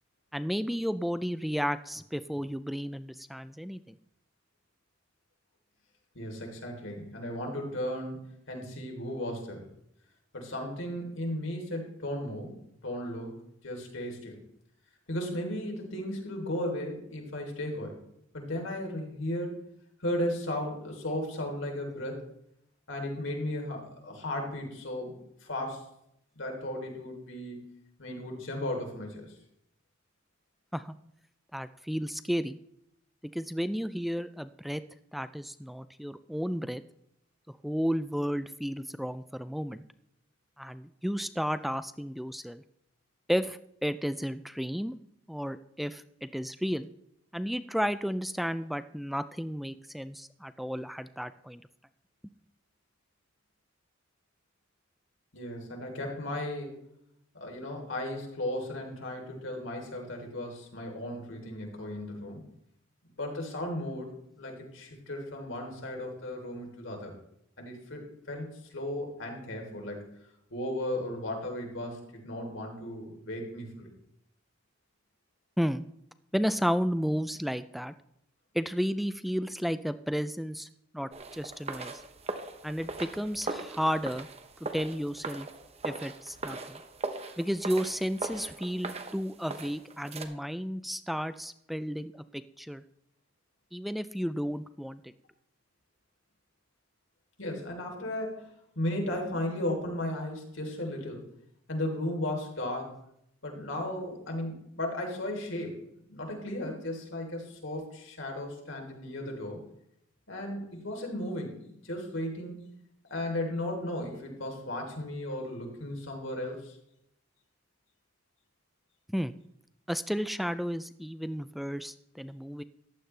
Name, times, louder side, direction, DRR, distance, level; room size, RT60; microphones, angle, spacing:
voice 1, 0.3-4.0 30.7-30.9 31.5-32.6 33.2-34.8 35.1-36.8 37.6-39.8 40.6-42.6 43.3-44.9 45.3-46.9 47.3-51.6 75.6-75.8 76.3-77.9 78.5-80.7 80.9-82.0 82.6-84.3 84.7-85.5 85.8-86.8 87.4-92.8 93.7-95.1 119.1-119.3 119.9-122.6, equal, ahead, 12 dB, 0.3 m, -32 dB
voice 2, 6.2-8.2 8.5-9.7 10.3-12.5 12.8-13.4 13.6-14.4 15.1-18.0 18.3-19.6 20.0-22.2 22.9-25.8 26.3-27.7 28.0-29.3 55.3-56.8 57.3-62.4 63.2-64.1 64.4-67.1 67.6-70.1 70.5-73.9 97.4-101.2 101.7-102.9 103.4-105.8 106.1-109.6 110.3-112.7 113.1-116.8, left 1 dB, 85° left, 1 dB, 3.4 m, -35 dB
sound 1, 81.1-90.3, right 3 dB, 35° right, 1.0 m, -40 dB
14.5 x 11.0 x 3.3 m, 0.77 s
head